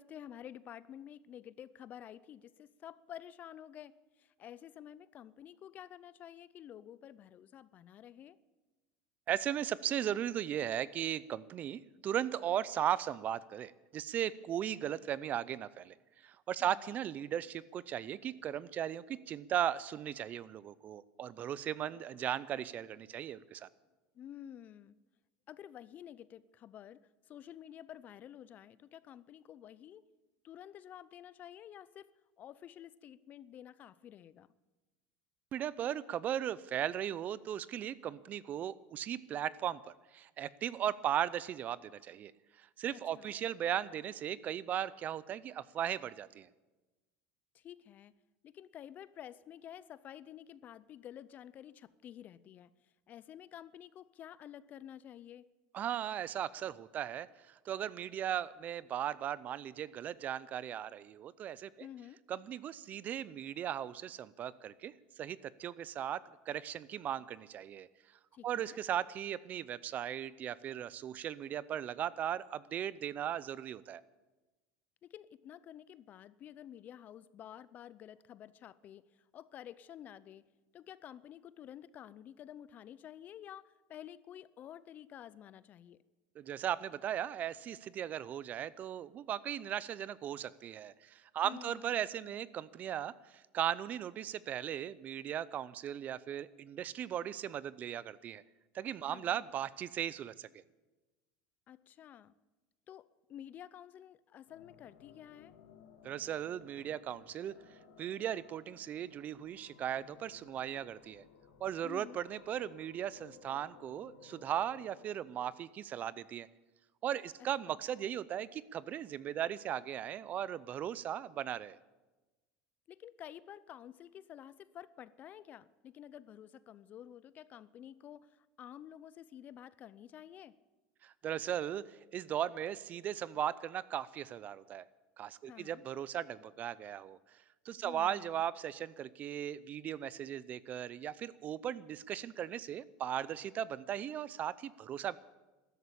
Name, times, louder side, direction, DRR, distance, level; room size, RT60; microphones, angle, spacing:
voice 1, 0.0-8.4 16.6-16.9 24.1-25.0 25.5-30.0 30.4-32.1 32.4-34.5 42.9-43.4 47.5-48.1 48.4-52.7 53.1-55.5 61.8-62.2 68.3-68.8 75.0-79.0 79.3-80.5 80.7-86.0 91.4-91.9 99.0-99.4 101.7-102.3 102.9-105.6 111.8-112.2 117.7-117.8 122.9-130.5 135.5-135.8 137.8-138.4, left 10 dB, 40° left, 18 dB, 0.6 m, -51 dB
voice 2, 9.3-15.9 16.2-23.7 35.5-42.3 42.6-46.5 55.7-61.9 62.3-67.9 68.4-74.0 86.4-98.4 98.7-100.5 106.0-107.5 108.0-111.2 111.6-116.5 117.0-121.8 131.0-134.8 135.2-137.2 137.6-145.2, right 10 dB, 40° right, 19 dB, 0.5 m, -37 dB
sound 1, 104.5-115.2, left 6 dB, 90° left, 2.0 m, -59 dB
13.5 x 11.0 x 8.6 m, 1.1 s
supercardioid pair, 120°, 4 cm